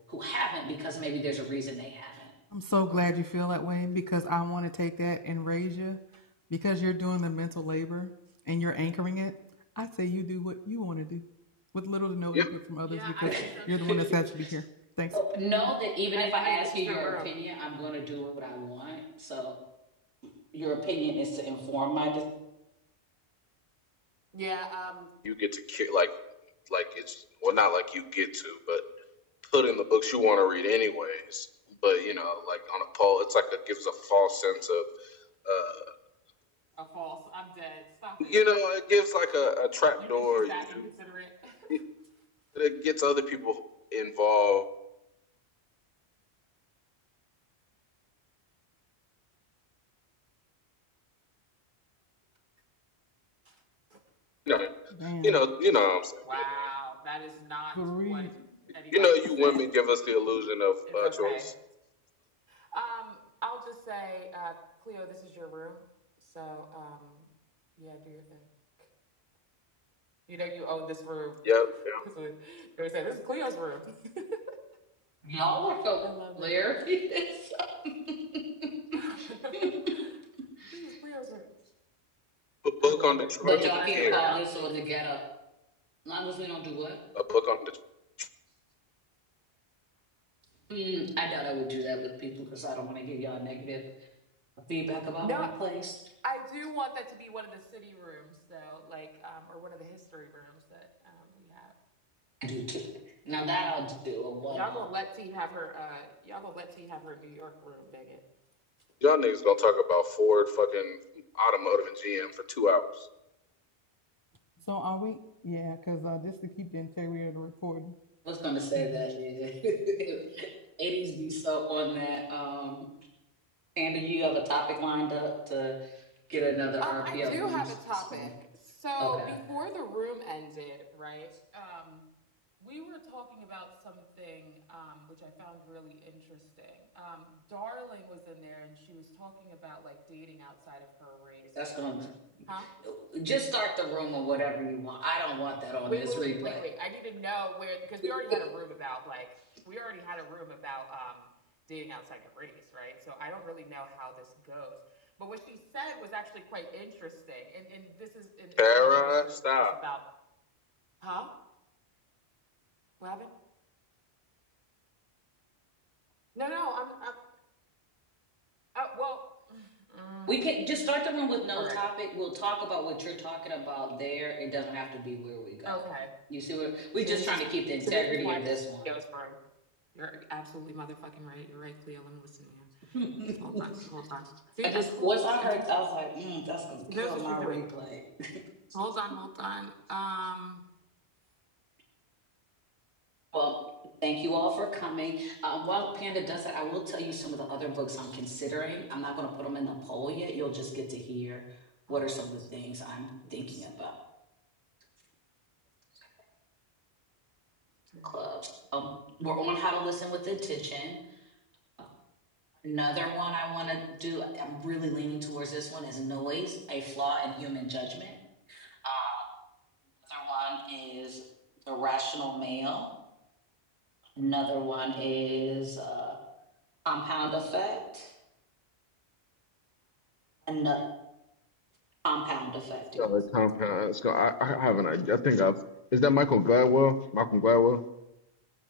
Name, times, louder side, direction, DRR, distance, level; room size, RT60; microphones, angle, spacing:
voice 1, 0.1-2.3 13.2-13.4 13.8-14.0 15.1-19.5 20.5-22.3 75.2-76.0 76.4-79.7 80.6-81.0 83.4-85.2 86.1-87.0 90.7-93.8 94.7-96.0 102.4-102.9 103.2-104.8 118.2-120.5 120.8-122.9 123.8-126.0 126.3-127.6 128.1-128.2 129.0-129.3 141.6-142.1 142.8-146.6 170.3-175.8 176.3-178.8 182.9-183.9 184.6-188.3 193.3-193.6 194.0-201.4 201.9-203.9 208.1-208.9 209.2-211.0 211.8-211.9 212.6-218.2 218.5-219.2 220.1-221.2 221.7-222.9 224.2-226.2 226.8-228.1 230.5-230.8 232.0-233.2, right 1 dB, 80° right, 0 dB, 3.1 m, -33 dB
voice 2, 2.5-6.0 6.5-8.1 8.5-9.3 9.8-11.2 11.7-13.3 13.7-14.7 15.0-15.1 55.0-55.4 57.8-58.3 114.7-117.9 118.8-119.0, left 1 dB, 25° left, 10 dB, 0.4 m, -32 dB
voice 3, 12.8-13.9 16.1-17.4 24.3-25.1 36.8-38.4 40.0-41.8 53.5-53.6 53.9-54.0 56.3-57.8 58.1-58.3 58.7-59.6 60.9-61.5 62.5-64.6 64.8-65.8 66.3-67.3 67.8-68.4 70.3-71.4 72.1-74.6 76.0-76.5 78.9-79.6 79.9-80.1 80.7-81.5 82.8-83.3 83.8-84.4 95.2-95.5 96.2-101.7 104.5-108.2 126.8-128.3 128.6-132.0 132.6-142.1 142.5-142.7 145.9-149.3 149.7-151.3 151.7-154.8 155.2-159.5 159.8-160.0 161.0-161.3 163.0-163.3 166.4-167.1 168.7-169.2 169.5-170.3 171.6-171.8 175.7-176.1 177.1-177.4 177.9-178.4 178.8-179.4 180.0-183.0 183.4-185.1 185.4-185.5 186.9-187.6 188.7-190.6 198.0-198.2 201.9-202.0 203.5-203.7 206.0-206.1 207.9-208.1, right 2 dB, 45° right, 5 dB, 2.0 m, -39 dB
voice 4, 25.3-26.1 26.7-28.8 29.5-31.5 31.8-34.8 35.5-35.9 38.3-40.5 41.7-41.8 42.6-43.6 43.9-44.7 54.5-54.7 55.2-56.2 58.9-61.4 71.5-72.0 82.8-83.7 84.0-84.2 87.1-87.7 109.0-111.0 111.4-112.3 112.6-112.8 158.6-159.8 233.0-235.5 235.9-237.8, left 5 dB, 45° left, 12 dB, 0.9 m, -26 dB
20.5 x 8.6 x 7.7 m, 0.87 s
omnidirectional pair, 1.1 m